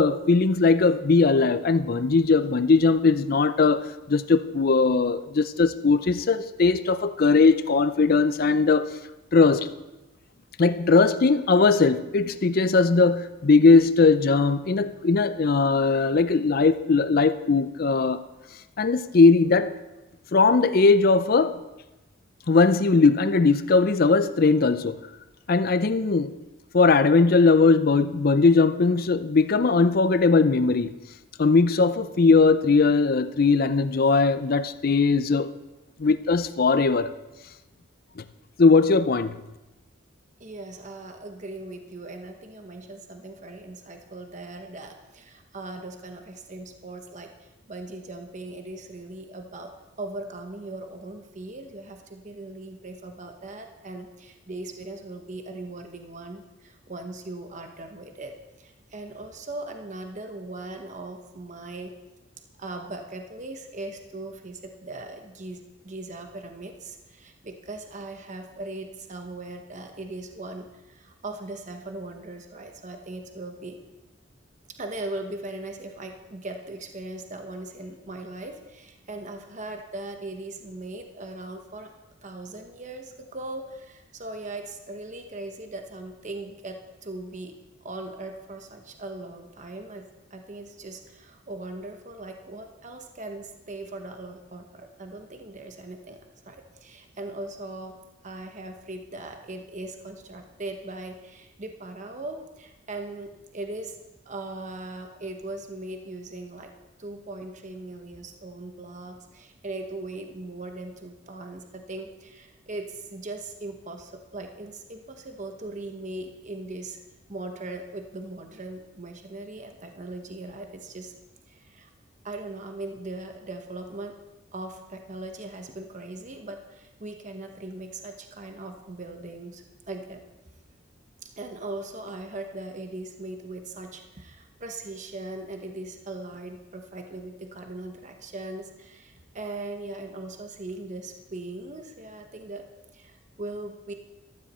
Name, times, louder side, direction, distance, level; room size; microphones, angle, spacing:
voice 1, 0.0-8.9 9.3-9.7 10.6-18.2 18.8-19.8 20.3-21.6 22.5-25.0 25.5-26.3 26.7-30.9 31.4-35.5 36.0-37.1 38.2-38.3 38.6-39.4, left 4 dB, 50° left, 0.5 m, -19 dB
voice 2, 40.4-61.9 62.6-73.8 74.7-81.9 82.2-87.5 87.8-96.2 96.5-98.0 98.2-104.0 104.2-106.7 107.0-117.0 117.3-121.1 121.5-121.9 122.2-124.1 124.5-130.2 131.2-142.6 142.9-143.9, right 2 dB, 40° right, 1.0 m, -39 dB
14.5 x 13.0 x 4.3 m
head